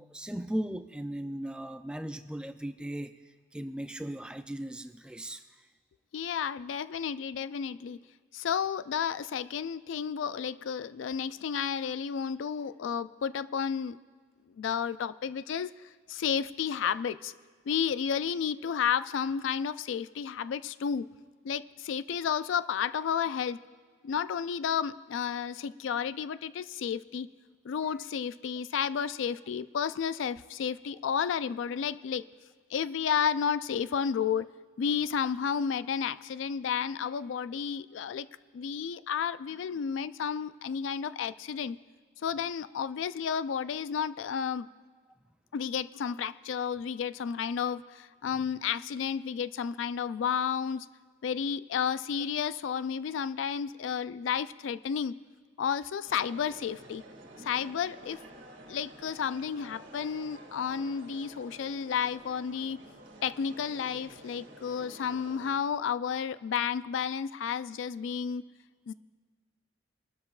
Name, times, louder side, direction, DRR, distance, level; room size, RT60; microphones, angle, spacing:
voice 1, 0.0-3.2 3.5-5.4, right 1 dB, 5° right, 9 dB, 0.3 m, -37 dB
voice 2, 6.1-8.0 8.3-14.0 14.6-15.7 16.1-17.3 17.7-21.1 21.4-23.6 24.0-27.3 27.6-32.3 32.7-34.5 34.8-38.3 38.5-41.8 42.2-44.7 45.5-50.9 51.2-55.1 55.6-57.0 57.4-58.2 58.7-62.8 63.2-68.4 68.9-69.0, left 7 dB, 80° left, 15 dB, 0.3 m, -32 dB
sound 1, 56.1-65.5, right 1 dB, 75° right, 2.0 m, -50 dB
24.0 x 12.5 x 2.4 m, 1.5 s
head